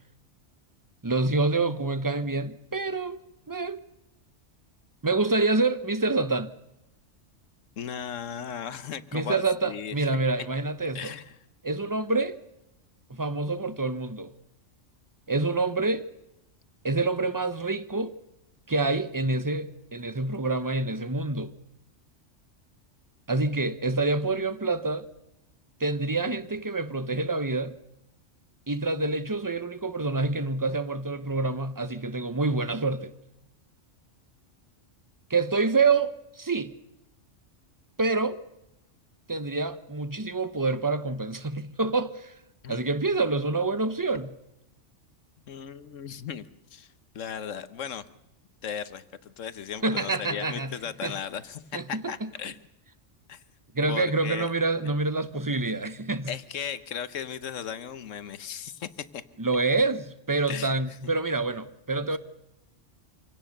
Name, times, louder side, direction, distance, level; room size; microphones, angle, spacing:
voice 1, 1.0-3.8 5.0-6.5 9.1-11.1 11.6-12.4 13.1-14.3 15.3-16.1 16.8-18.1 18.7-21.5 23.3-25.1 25.8-27.8 28.7-33.1 35.3-36.7 38.0-38.4 39.3-42.3 42.7-44.4 49.8-50.7 51.0-51.1 51.7-52.3 53.7-56.3 59.4-62.2, right 3 dB, 20° right, 0.8 m, -27 dB
voice 2, 7.8-9.9 10.9-11.3 42.6-42.8 45.5-48.1 48.6-52.6 53.3-53.4 53.9-54.5 56.3-59.2 60.5-60.7, left 8 dB, 85° left, 1.3 m, -36 dB
26.0 x 17.5 x 6.6 m
omnidirectional pair, 1.3 m